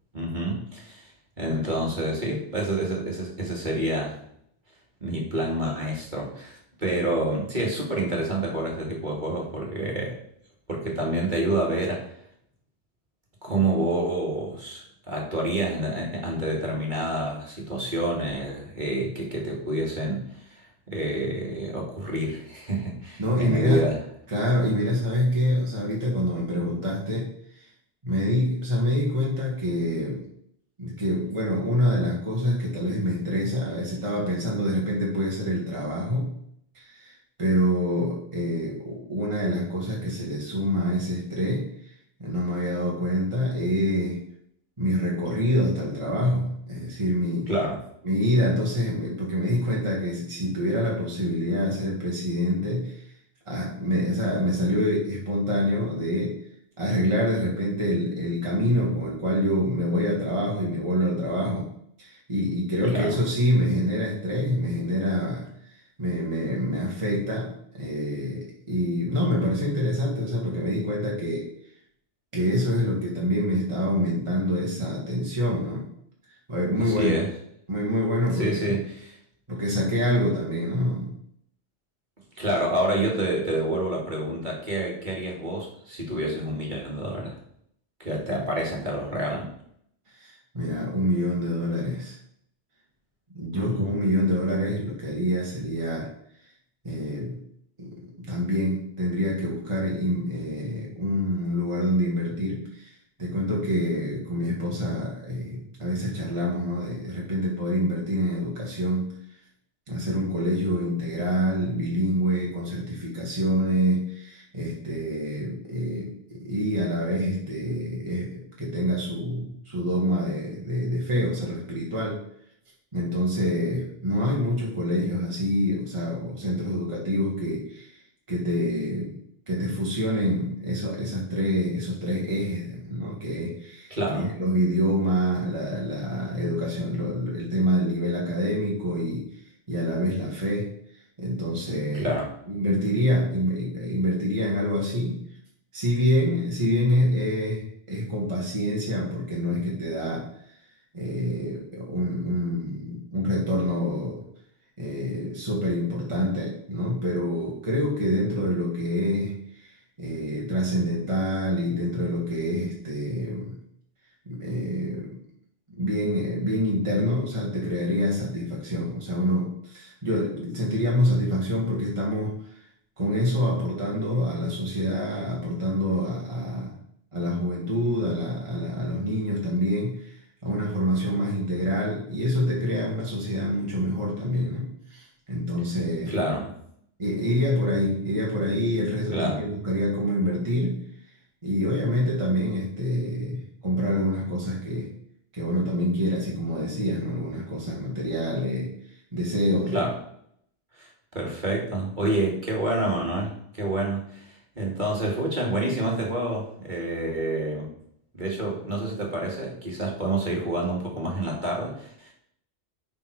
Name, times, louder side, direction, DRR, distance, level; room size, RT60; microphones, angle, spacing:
voice 1, 0.1-1.1 1.4-4.2 5.0-10.2 10.7-12.1 13.4-20.6 20.9-24.0 47.5-47.8 62.9-63.2 76.8-77.3 78.3-79.2 82.4-87.4 88.0-89.5 93.5-93.9 133.9-134.4 141.9-142.3 186.1-186.6 189.1-189.5 199.7-200.0 200.8-200.9 201.1-207.7 208.1-212.1, right 1 dB, 45° right, -2 dB, 2.1 m, -28 dB
voice 2, 23.2-23.9 24.3-27.7 28.0-30.3 30.8-36.4 36.7-44.2 44.8-47.5 48.0-53.0 53.5-56.4 56.8-61.7 62.0-71.5 72.3-75.9 76.5-77.2 77.7-78.8 79.5-81.1 90.1-92.2 93.3-96.1 96.8-97.4 97.8-109.1 109.9-122.2 122.9-127.9 128.3-129.2 129.5-139.2 139.7-140.7 141.2-142.2 142.5-145.2 145.7-150.3 150.9-154.2 154.8-163.6 164.2-165.1 165.8-172.3 173.0-176.8 177.1-186.2 187.0-190.8 191.4-194.9 195.3-198.7 199.1-199.9, equal, 25° right, -4 dB, 1.6 m, -26 dB
10.5 x 4.0 x 4.5 m, 0.69 s
omnidirectional pair, 1.2 m